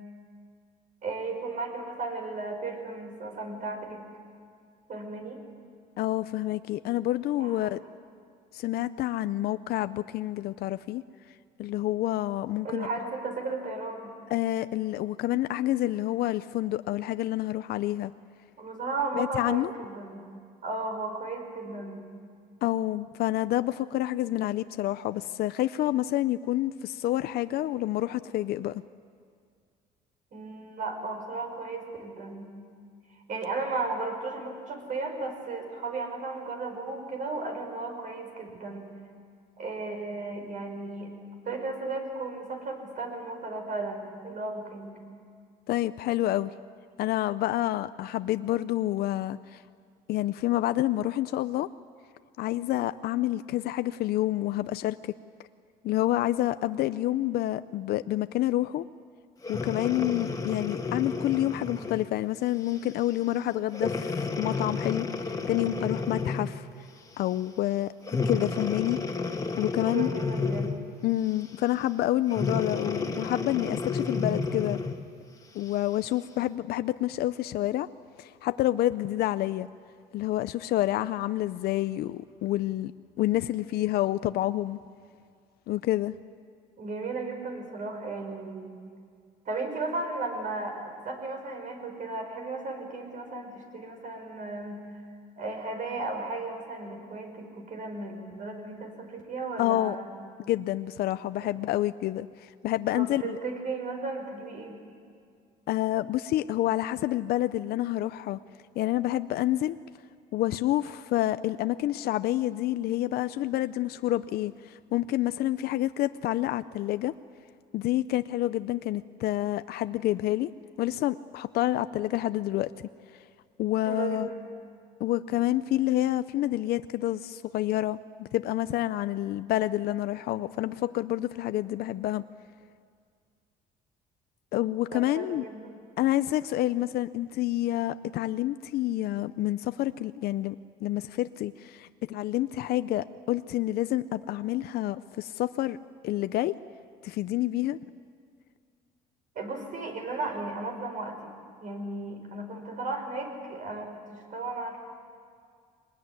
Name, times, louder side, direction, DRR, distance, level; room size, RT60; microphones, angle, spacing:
voice 1, 1.0-4.0 4.9-5.4 7.4-7.7 12.6-14.1 18.6-20.3 20.6-22.1 30.3-32.5 33.3-38.9 39.6-41.1 41.4-45.0 69.9-70.7 86.8-88.8 89.5-94.8 95.4-100.1 101.4-101.5 103.0-104.8 123.8-124.5 134.9-135.8 149.4-154.8, right 3 dB, 50° right, 4 dB, 5.4 m, -35 dB
voice 2, 6.0-7.8 8.5-11.0 11.6-12.9 14.3-18.1 19.1-19.7 22.6-28.8 45.7-46.5 47.0-49.6 50.1-51.7 52.4-55.1 55.8-58.8 59.5-66.7 67.2-67.9 68.2-69.0 69.6-70.1 71.0-74.8 75.5-77.9 78.2-79.7 80.1-82.9 83.2-84.8 85.7-86.1 99.6-100.0 100.5-103.4 105.7-108.4 108.8-109.8 110.3-117.1 117.7-120.5 120.8-122.7 123.6-124.3 125.0-132.2 134.5-135.4 136.0-145.8 146.0-146.5 147.0-147.8, left 14 dB, 70° left, 12 dB, 0.6 m, -28 dB
Breathing, 59.4-62.1 62.7-62.9 63.7-66.6 68.0-70.9 72.3-75.0 75.7-75.8, left 4 dB, 20° left, 2.0 m, -31 dB
23.5 x 20.5 x 9.6 m, 2.2 s
cardioid pair, 110°, 17 cm